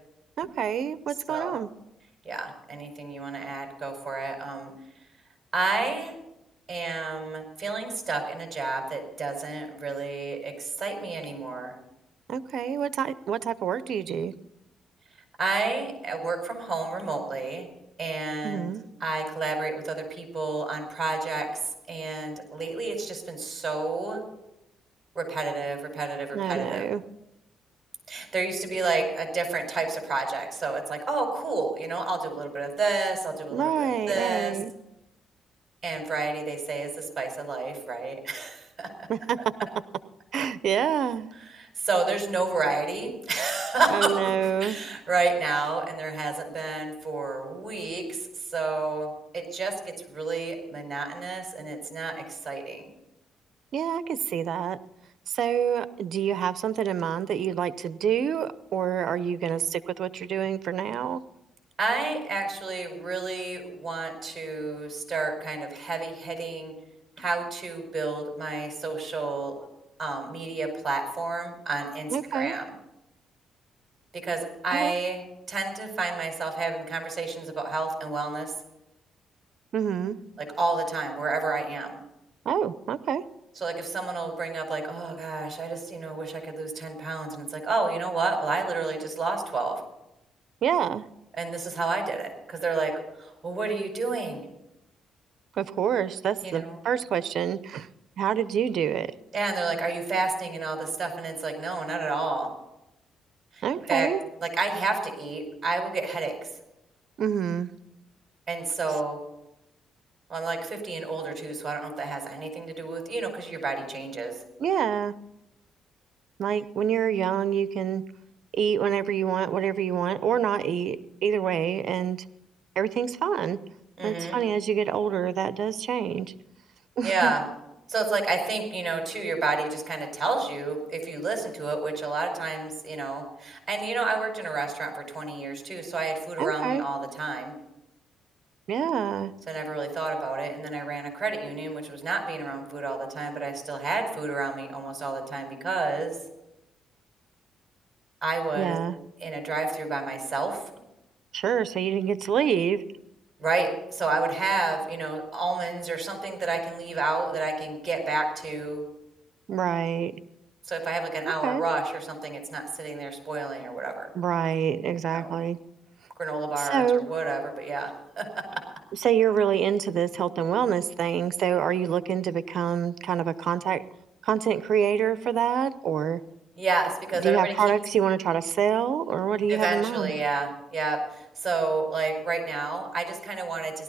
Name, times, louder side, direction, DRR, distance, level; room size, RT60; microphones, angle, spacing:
voice 1, 0.4-1.7 12.3-14.3 18.4-18.8 26.3-27.0 33.5-34.7 39.1-39.4 40.3-41.3 43.9-44.8 53.7-54.8 55.3-61.2 72.1-72.6 74.7-74.9 79.7-80.2 82.5-83.2 90.6-91.1 95.6-97.9 98.2-99.1 103.6-104.2 107.2-107.7 114.6-115.1 116.4-118.0 118.5-121.0 121.2-122.2 122.8-123.6 124.0-126.3 127.0-127.3 136.4-136.9 138.7-139.3 148.6-149.0 151.3-152.8 159.5-160.1 161.2-161.6 164.1-165.6 166.6-167.1 169.0-173.8 174.2-176.2 177.2-180.1, right 8 dB, 65° right, 15 dB, 0.7 m, -26 dB
voice 2, 2.3-4.7 5.5-6.1 6.7-11.7 15.4-17.7 18.0-18.7 19.0-21.5 21.9-24.2 25.2-26.9 28.1-34.6 35.8-38.9 41.4-44.1 44.4-48.3 48.5-52.9 61.8-66.7 67.2-69.7 70.0-72.7 74.1-78.5 80.4-82.0 83.6-89.8 91.4-92.9 93.2-94.5 96.4-96.8 99.3-102.5 103.5-104.1 104.4-106.4 108.5-109.2 110.3-114.3 124.0-124.4 127.0-127.4 127.9-137.5 139.5-146.2 148.2-148.8 149.2-150.6 153.4-158.8 160.7-164.1 165.1-165.3 166.2-167.9 168.2-168.6 176.6-177.5 179.5-183.8, right 3 dB, 35° right, 4 dB, 5.3 m, -30 dB
18.0 x 12.5 x 4.2 m, 0.86 s
cardioid pair, 90°, 0 cm